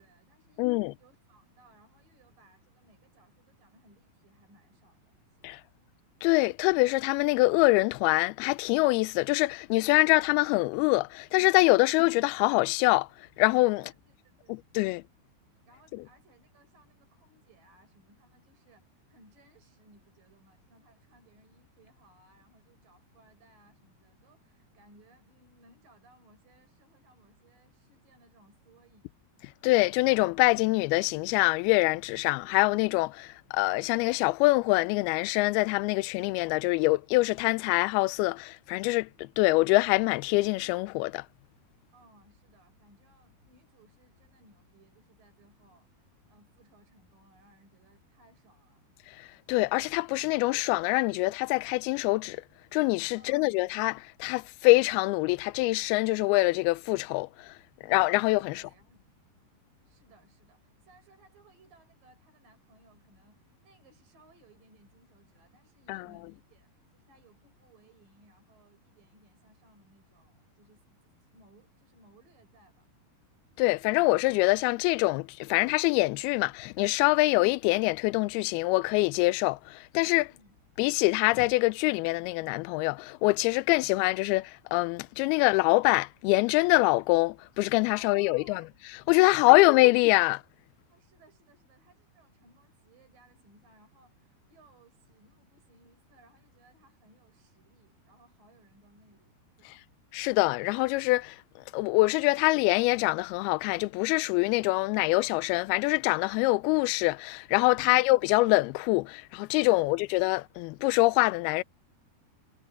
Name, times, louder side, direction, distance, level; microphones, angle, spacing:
voice 1, 0.0-5.7 11.8-11.9 13.7-15.0 15.7-29.1 41.9-45.9 46.3-48.8 53.1-53.5 58.5-59.1 59.8-72.9 80.2-80.6 88.0-88.7 89.3-89.8 90.9-99.8 107.8-108.1 109.8-109.9, right 2 dB, 55° right, 8.3 m, -62 dB
voice 2, 0.6-0.9 5.4-5.6 6.2-13.1 13.4-13.8 14.5-15.0 29.6-41.2 49.5-52.4 52.7-57.5 57.8-58.6 65.9-66.0 73.6-80.3 80.8-88.6 89.1-90.4 100.1-101.4 101.7-111.6, left 23 dB, 80° left, 2.4 m, -24 dB
omnidirectional pair, 4.7 m